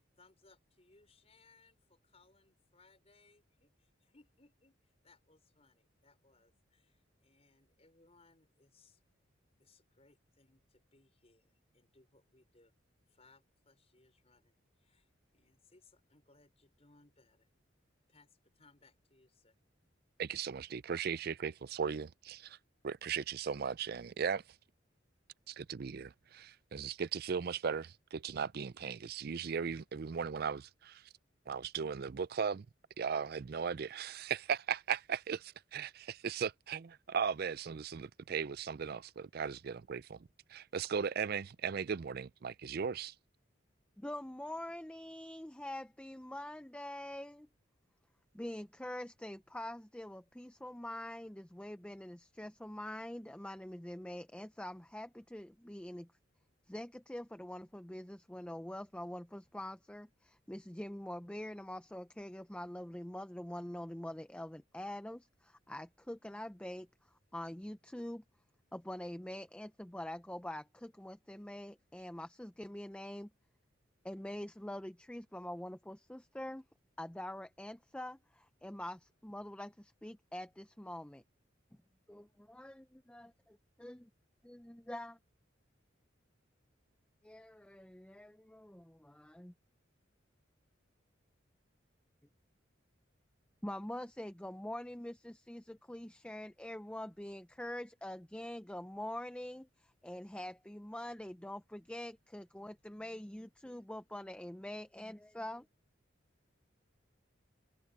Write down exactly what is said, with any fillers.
Thumbs up to you, Sharon, for calling Friday. That was funny. That was. And everyone, it's, it's a great thing to be here and do what we do. Five plus years running. And Cecil, I'm glad you're doing better. Pass the baton back to you, sir. Thank you so much, Dee. Appreciate you. Grateful for you. Appreciate you so much. And yeah, it's good to be here. It's good to feel much better. Good to not be in pain. It's usually every every morning when I was when I was doing the book club, y'all had no idea. It's, it's a, oh man, some of the, some of the pay was something else, but God is good. I'm grateful. Let's go to M A. M A, good morning. Mike is yours. Good morning. Happy Monday. Be encouraged, stay positive. A peaceful mind is way better than a stressful mind. My name is Emma, and so I'm happy to be an executive for the wonderful business Window Wealth, my wonderful sponsor, Missus Jimmy Moore Beard, and I'm also a caregiver for my lovely mother, the one and only mother, Elvin Adams. I cook and I bake on YouTube up on a May answer, but I go by Cooking with May, and my sister gave me a name. Amazing Lovely Treats by my wonderful sister, Adara Ansa, and my mother would like to speak at this moment. Good morning, Sister everyone. My mother said, good morning, Mister Caesar Clee, Sharon, everyone be encouraged. Again, good morning and happy Monday. Don't forget, Cooking with the May YouTube up on the May Ansa.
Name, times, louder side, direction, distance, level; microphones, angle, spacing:
voice 1, 0.2-9.0 9.6-12.7 13.1-17.5 18.1-19.6, left 3 dB, 30° left, 5.4 m, -67 dB
voice 2, 20.2-22.6 22.8-24.4 25.5-31.0 31.5-32.7 33.0-40.2 40.5-43.1, right 6 dB, 50° right, 0.4 m, -37 dB
voice 3, 44.0-47.5 48.3-56.1 56.7-68.2 68.7-73.3 74.0-76.6 77.0-81.2 82.1-84.1 84.4-85.2 87.2-89.5 93.6-105.7, left 1 dB, 5° left, 0.5 m, -45 dB
head